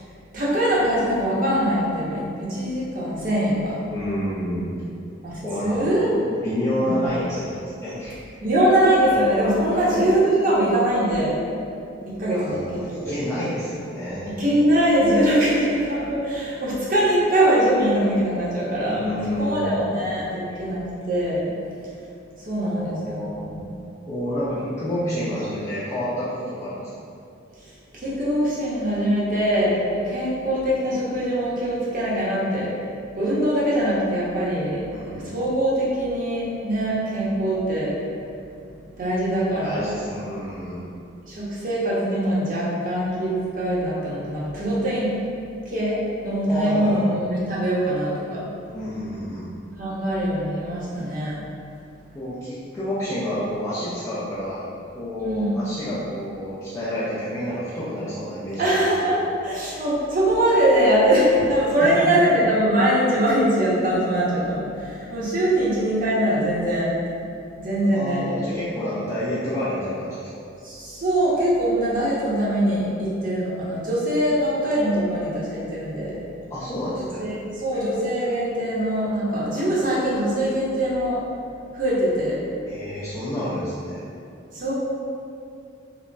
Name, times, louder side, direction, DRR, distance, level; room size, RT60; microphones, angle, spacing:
voice 1, 0.3-3.8 5.2-6.1 6.8-7.0 8.4-11.3 12.0-13.2 14.4-19.0 19.4-21.5 22.4-23.7 27.9-32.7 33.2-37.9 39.0-39.9 41.3-45.1 45.7-48.4 49.8-51.4 55.2-55.6 58.6-66.9 67.6-68.4 70.6-76.2 77.2-81.2 81.7-82.4 84.5-84.7, right 1 dB, 45° right, -7 dB, 0.7 m, -22 dB
voice 2, 3.9-4.8 5.4-5.8 6.3-7.5 7.8-8.2 9.7-10.0 12.3-14.5 18.8-20.1 22.6-23.4 24.1-26.9 34.9-35.4 39.5-40.9 46.5-47.1 48.7-49.5 52.1-54.7 54.9-58.8 59.1-59.3 61.9-62.0 67.9-70.5 76.5-77.2 77.7-77.8 82.7-84.1, equal, 15° left, -12 dB, 0.4 m, -29 dB
3.8 x 2.0 x 2.2 m, 2.5 s
head